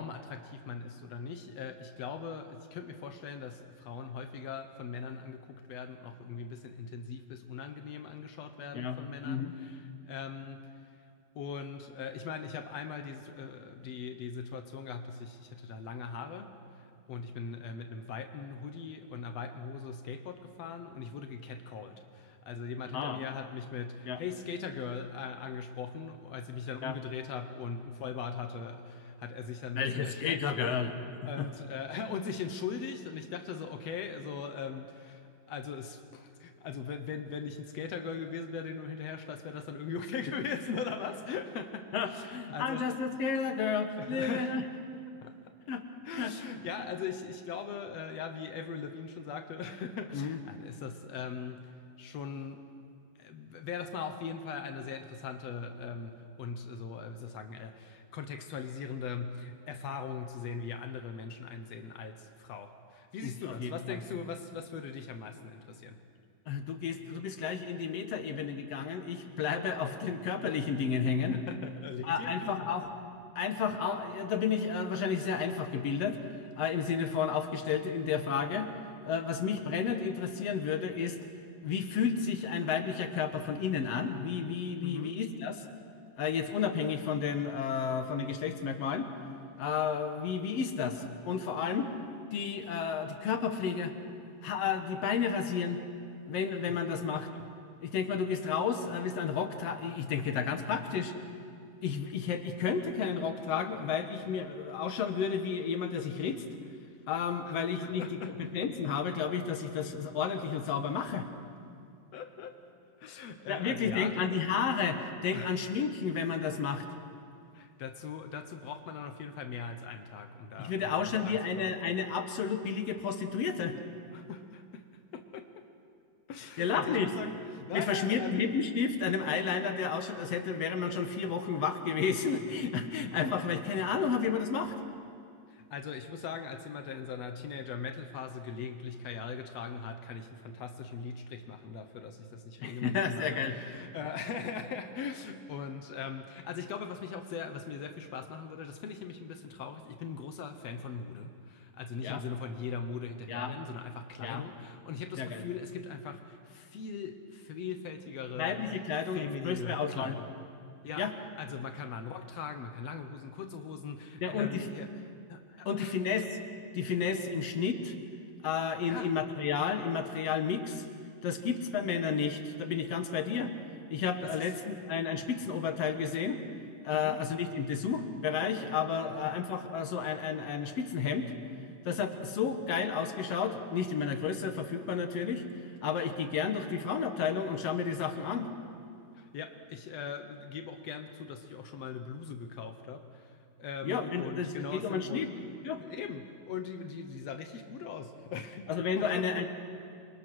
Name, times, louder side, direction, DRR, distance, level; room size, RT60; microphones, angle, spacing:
voice 1, 0.0-10.6 11.3-30.4 31.2-42.8 44.0-44.5 45.2-45.3 46.0-51.6 52.0-52.6 53.2-66.0 71.3-72.7 84.8-85.1 96.7-96.8 97.1-97.5 107.5-107.6 107.8-108.3 112.1-112.6 113.0-114.1 115.3-115.5 117.5-121.8 124.1-124.8 125.1-125.6 126.3-128.4 135.5-158.6 159.1-160.3 160.8-161.1 161.4-165.9 168.8-169.1 174.2-174.3 176.9-177.2 189.1-195.3 195.8-199.5, left 6 dB, 90° left, 6 dB, 1.4 m, -40 dB
voice 2, 9.2-9.5 22.9-23.2 24.1-24.2 26.8-27.0 29.7-31.0 31.4-31.5 41.9-44.6 45.7-45.8 46.2-46.3 50.1-50.4 63.2-63.3 63.6-64.0 66.5-71.4 72.0-72.9 73.3-76.2 76.6-78.7 79.0-81.2 81.6-85.6 86.2-89.1 89.6-91.9 92.3-93.9 94.4-95.8 96.3-97.3 97.8-101.1 101.8-106.4 107.1-111.3 113.5-116.8 120.6-123.8 126.6-127.1 127.7-134.7 142.6-143.6 152.0-152.2 153.3-153.5 154.2-154.4 155.2-155.4 158.4-160.2 161.0-161.1 164.2-164.7 165.6-166.3 166.7-167.9 168.4-170.8 171.2-173.5 173.9-176.4 176.8-181.3 181.8-185.4 185.8-188.5 193.8-195.3 195.6-195.8 198.7-199.5, left 6 dB, 65° left, 6 dB, 1.6 m, -32 dB
28.5 x 23.5 x 6.3 m, 2.4 s
omnidirectional pair, 4.8 m